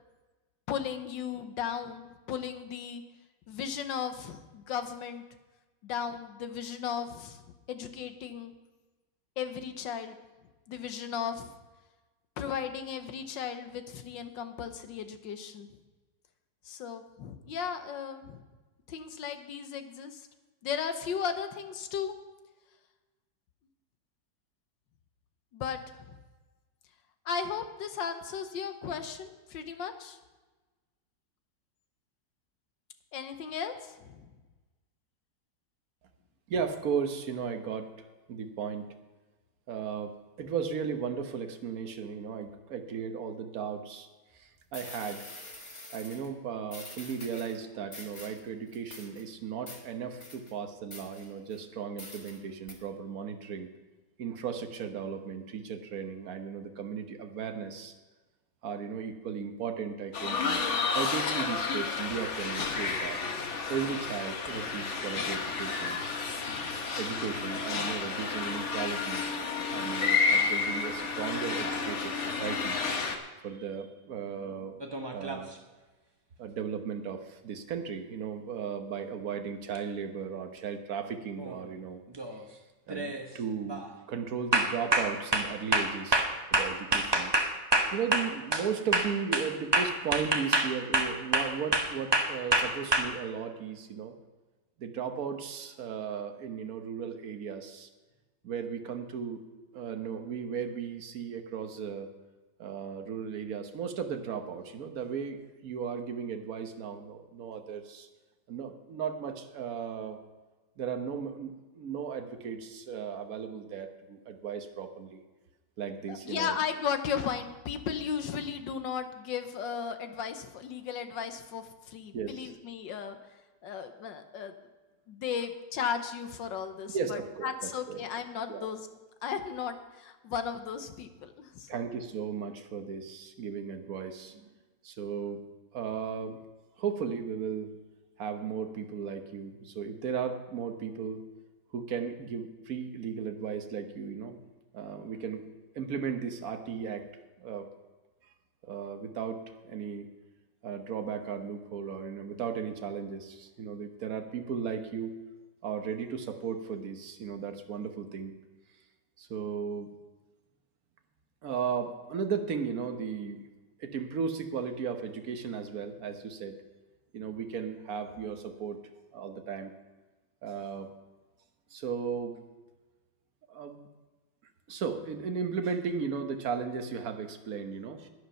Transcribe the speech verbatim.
pulling you down, pulling the vision of government down, the vision of educating every child, the vision of providing every child with free and compulsory education. So yeah, uh, things like these exist. There are few other things too, but I hope this answers your question pretty much. Anything else? Yeah, of course, you know, I got the point. Uh, it was really wonderful explanation. You know, I, I cleared all the doubts I had, and you know, uh, fully realized that you know, right to education is not enough to pass the law. You know, just strong implementation, proper monitoring, infrastructure development, teacher training, and you know, the community awareness are you know equally important. I think I do see these states India can ensure that every child receives quality education, education and you know, reducing inequality and you know, uh, building a stronger educated society for the uh, Toma uh, claps. uh, development of this country. You know, uh, by avoiding child labor or child trafficking, or you Uno, know, dos, and tres, to va. control the dropouts in early ages for the education. You know, the most of the uh, the best point is here. Uh, what what, what uh, surprised me a lot is you know the dropouts uh, in you know rural areas where we come to uh, know we where we see across uh, uh, rural areas most of the dropouts. You know the way you are giving advice now. No, no others. No, not much. Uh, there are no no advocates uh, available there to advise properly like this. You Yeah, know I got your point. People usually do not give uh, advice, for, legal advice for free. Believe Yes. me, uh, uh, uh, uh, they charge you for all this, Yes, but of course, that's of okay. course. I'm not Yeah. those. I'm not one of those people. Thank you So so much for this giving advice. So, uh, hopefully, we will have more people like you. So, if there are more people who can give free legal advice like you, you know, uh, we can implement this R T Act uh, uh, without any uh, drawback or loophole, or you know without any challenges. You know, if there are people like you are ready to support for this, you know, that's wonderful thing. So uh, another thing, you know, the it improves the quality of education as well, as you said. You know, we can have your support all the time. Uh, so, uh, so in, in implementing, you know, the challenges you have explained, you know.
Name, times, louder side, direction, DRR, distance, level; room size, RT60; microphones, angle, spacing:
voice 1, 0.7-3.0 3.5-5.2 5.8-7.4 7.7-8.5 9.4-10.2 10.7-11.5 12.4-15.7 16.6-18.4 18.9-20.3 20.6-22.2 25.5-26.2 27.2-30.2 33.1-34.3 116.1-123.2 123.6-124.5 125.1-128.9 129.2-131.8, left 7 dB, 80° left, 8 dB, 1.6 m, -35 dB
voice 2, 36.5-37.9 38.3-38.9 39.7-44.1 44.3-45.3 45.9-53.7 54.2-57.9 58.6-60.7 60.9-63.2 63.7-66.1 67.0-69.2 69.6-72.8 73.4-74.8 75.1-75.5 76.4-82.0 82.9-87.3 87.9-94.1 94.8-97.9 98.4-99.4 99.7-102.1 102.6-108.1 108.5-110.2 110.8-115.2 115.8-116.5 122.1-122.5 126.9-128.0 128.5-128.7 131.7-134.5 134.8-135.4 135.7-136.4 136.8-137.7 138.2-141.2 141.7-144.4 144.7-145.4 145.7-147.1 147.4-147.7 148.6-150.1 150.6-155.2 155.6-158.3 159.2-159.9 161.4-163.5 163.8-166.6 167.1-168.8 169.1-169.7 170.4-170.9 171.7-172.4 173.5-173.9 174.7-178.1, right 6 dB, 55° right, 6 dB, 1.4 m, -36 dB
sound 1, 44.4-44.5 44.7-46.3 46.7-47.6 47.9-48.4 48.7-49.2 49.7-49.8 50.2-50.5 50.9-51.6 52.0-52.4 52.7-52.8, left 1 dB, 20° left, 1.3 m, -46 dB
sound 2, 60.1-73.2, left 5 dB, 45° left, 1.2 m, -31 dB
sound 3, 74.8-75.5 79.8-79.9 81.4-81.7 82.1-82.4 82.9-83.3 83.7-83.9 84.5-88.7 88.9-93.0, right 2 dB, 20° right, 0.6 m, -27 dB
11.5 x 10.0 x 5.7 m, 1.2 s
omnidirectional pair, 2.0 m